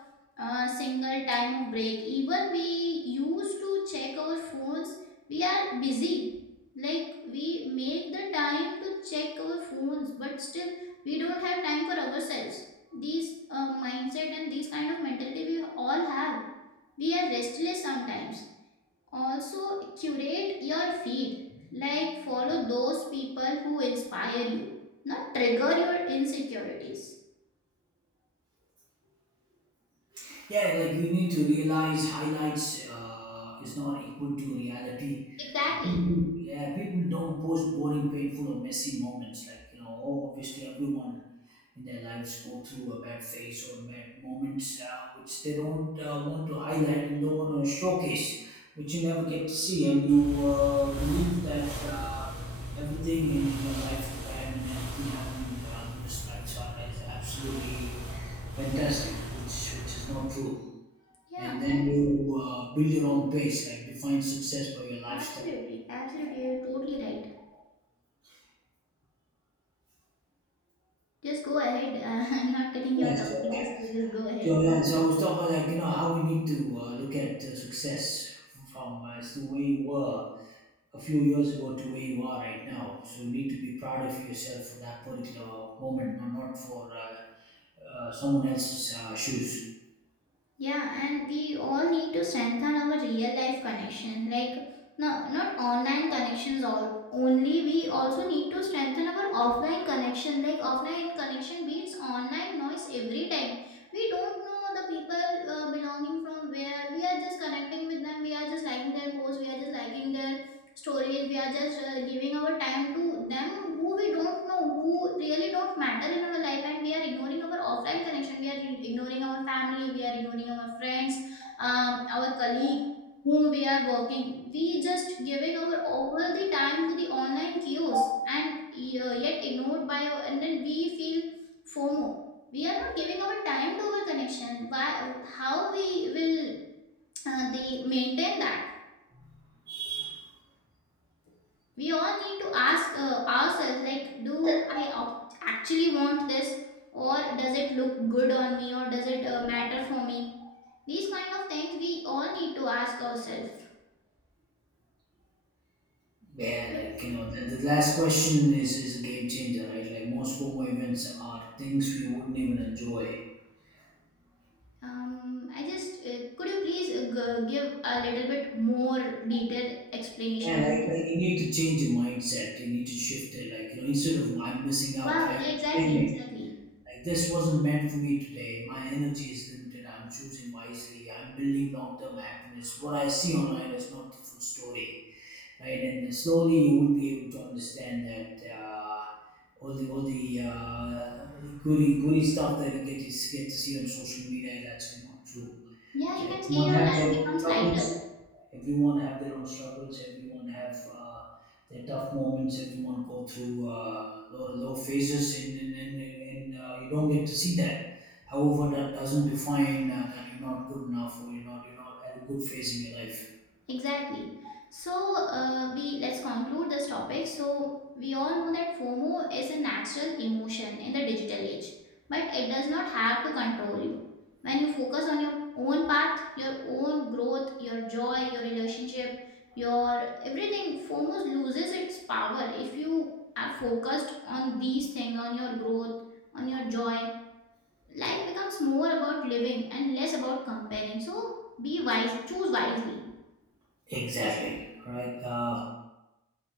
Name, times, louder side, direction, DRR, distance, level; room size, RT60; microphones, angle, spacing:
voice 1, 0.4-4.9 5.3-6.2 6.7-10.7 11.0-12.6 12.9-16.4 17.0-18.4 19.1-24.7 25.0-27.1 35.4-35.9 61.3-61.9 65.1-67.2 71.2-74.5 90.6-94.6 95.0-110.4 110.8-122.8 123.2-128.0 128.3-131.2 131.7-132.1 132.5-136.5 137.2-138.6 141.8-145.0 145.4-146.5 146.9-150.2 150.9-153.7 156.7-156.8 164.8-170.9 175.0-176.5 195.9-197.8 213.7-214.3 214.7-217.7 218.0-221.7 222.1-224.0 224.4-229.1 229.6-233.1 233.4-235.9 236.3-237.1 237.9-241.3 241.6-243.0, left 2 dB, 60° left, -2 dB, 0.4 m, -30 dB
voice 2, 30.1-35.5 35.8-41.2 41.5-52.3 52.7-60.6 61.4-65.4 66.2-66.3 66.7-66.9 68.2-68.4 73.0-74.1 74.4-80.6 80.9-89.6 96.1-96.2 121.4-121.5 122.6-122.7 125.7-125.8 127.9-128.1 139.1-140.3 144.4-144.8 149.2-149.3 156.2-163.2 170.4-175.4 175.7-176.0 176.9-189.1 189.6-195.5 195.8-197.9 198.3-201.3 201.7-213.2 243.9-245.7, equal, 20° right, -7 dB, 0.4 m, -31 dB
sound 1, 50.1-60.4, equal, 60° right, 0.8 m, -37 dB
2.3 x 2.1 x 3.0 m, 0.96 s
head